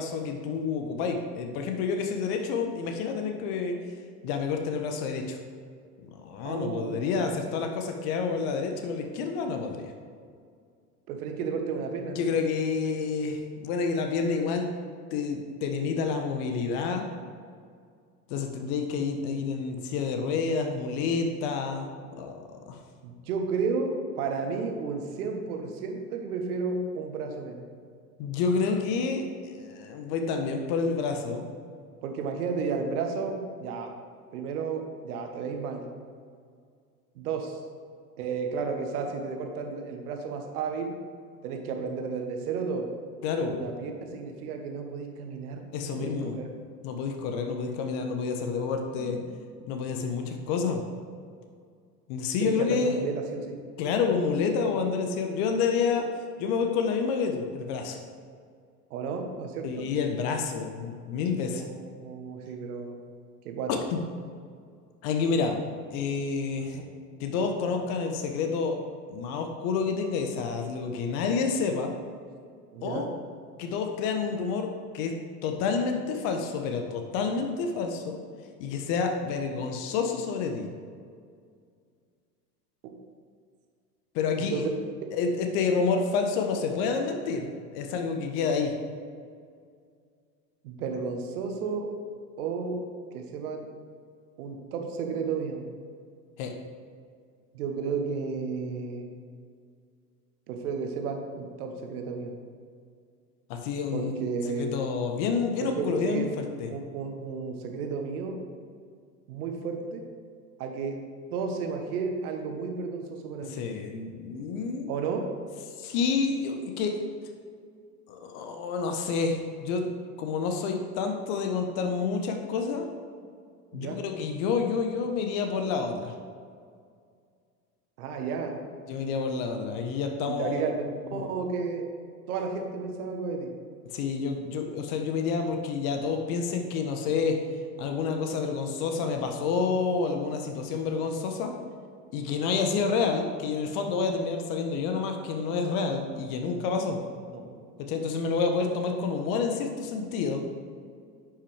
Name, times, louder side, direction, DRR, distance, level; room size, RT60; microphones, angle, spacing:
voice 1, 0.0-3.8 4.2-5.4 6.2-9.9 12.1-14.7 15.1-17.1 18.3-21.9 22.2-22.4 22.7-22.8 28.2-31.5 43.2-43.6 45.7-46.3 46.8-49.2 49.7-50.8 52.1-53.1 53.8-56.1 56.4-58.0 59.6-61.6 63.9-64.0 65.0-65.6 65.9-66.8 67.2-68.8 69.1-71.9 72.8-73.1 73.6-75.1 75.4-78.2 78.6-80.7 84.1-84.6 85.1-88.7 96.4-96.5 103.5-104.2 104.6-106.7 113.5-114.9 115.8-116.9 118.1-119.9 120.2-122.9 123.7-126.1 128.9-130.6 131.1-131.2 133.9-137.4 137.8-141.5 142.1-147.0 147.9-150.4, left 5 dB, 50° left, 4 dB, 1.1 m, -29 dB
voice 2, 6.4-7.3 11.1-12.2 23.0-27.6 32.0-33.9 34.3-35.9 37.1-37.6 38.2-40.9 41.4-42.9 43.4-46.5 48.9-49.3 52.4-53.6 58.9-59.8 61.6-62.9 63.4-63.7 66.6-66.8 72.7-73.1 84.4-84.7 90.6-91.9 92.4-92.8 93.1-93.7 94.4-95.7 97.5-99.1 100.5-102.3 103.9-104.7 105.6-106.3 106.7-108.4 109.3-110.0 110.6-111.0 111.3-113.6 114.9-115.2 123.7-124.0 128.0-128.6 130.3-130.7 131.1-131.8 132.3-133.5 147.3-147.7, right 5 dB, 65° right, 3 dB, 1.4 m, -32 dB
9.8 x 5.8 x 3.4 m, 2.1 s
hypercardioid pair, 90°, 48 cm